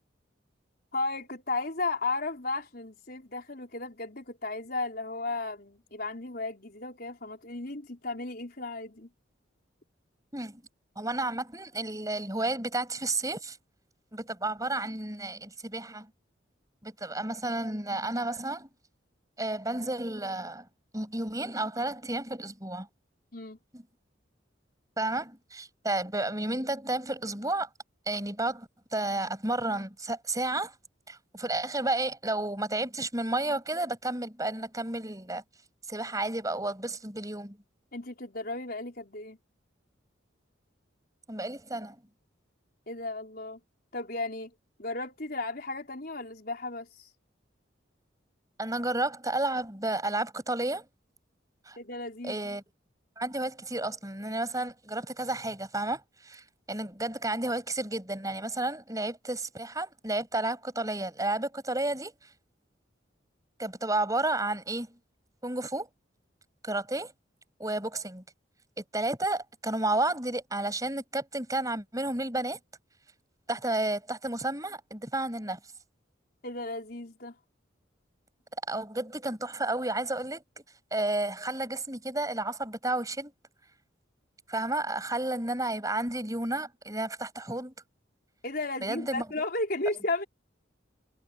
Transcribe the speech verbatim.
هاي كنت عايزة أعرف بقى عشان الصيف داخل وكده، بجد كنت عايزة اللي هو يبقى عندي هوايات جديدة وكده. فما تقولي لي انتي بتعملي ايه في العادي؟ مم. هو انا عامه ال- الهوايات بتاعتي في الصيف بتبقى عباره عن السباحه. بتبقى مثلا انا مثلا آه، بنزل آه، يومين او ثلاث ايام في الاسبوع. امم. فاهمه؟ فبيبقى من يومين ثلاث ايام في الاسبوع. يعني بقعد آه، اتمرن س- ساعه. وفي الاخر بقى ايه، لو ما تعبتش من الميه وكده بكمل بقى ان أنا اكمل آه، سباحه عادي بقى واتبسط باليوم. انتي بتتدربي بقالك قد ايه؟ بقالي سنه. ايه ده الله. طب يعني جربتي تلعبي حاجة تانية ولا سباحة بس؟ انا جربت العب العاب قتاليه. ايه ده لذيذ. آه، عندي هوايات كتير اصلا ان انا مثلا جربت كذا حاجه، فاهمه؟ يعني بجد كان عندي هوايات كتير جدا. يعني مثلا لعبت سباحه، لعبت العاب قتاليه. الالعاب القتاليه دي كانت بتبقى عباره عن ايه؟ كونج فو، كاراتيه، وبوكسنج. التلاتة كانوا مع بعض ليه؟ علشان الكابتن كان عاملهم للبنات تحت تحت مسمى الدفاع عن النفس. ايه ده لذيذ ده. او بجد كان تحفه قوي، عايزه اقولك آه خلى جسمي كده العصب بتاعه يشد. فاهمه؟ خلى ان انا يبقى عندي ليونه، ان انا فتحت حوض. ايه ده لذيذ بجد ده، طول الموضوع عمري كان نفسي اعمل.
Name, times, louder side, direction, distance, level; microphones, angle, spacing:
voice 1, 0.9-9.1 23.3-23.6 37.9-39.4 42.9-43.6 43.9-44.5 44.8-47.1 51.8-52.6 76.4-77.4 88.4-90.2, left 2 dB, 50° left, 4.7 m, -34 dB
voice 2, 11.0-13.6 14.1-16.1 16.8-18.7 19.4-20.7 20.9-22.9 23.7-23.8 25.0-27.7 28.1-30.8 31.1-35.4 35.9-37.6 41.3-42.0 48.6-50.8 51.7-51.8 52.2-52.6 53.2-62.1 63.6-65.0 65.4-65.9 66.6-67.1 67.6-68.2 68.8-72.6 73.5-75.6 78.7-80.4 80.9-83.3 84.5-87.7 88.8-89.3, right 2 dB, 20° right, 6.6 m, -32 dB
head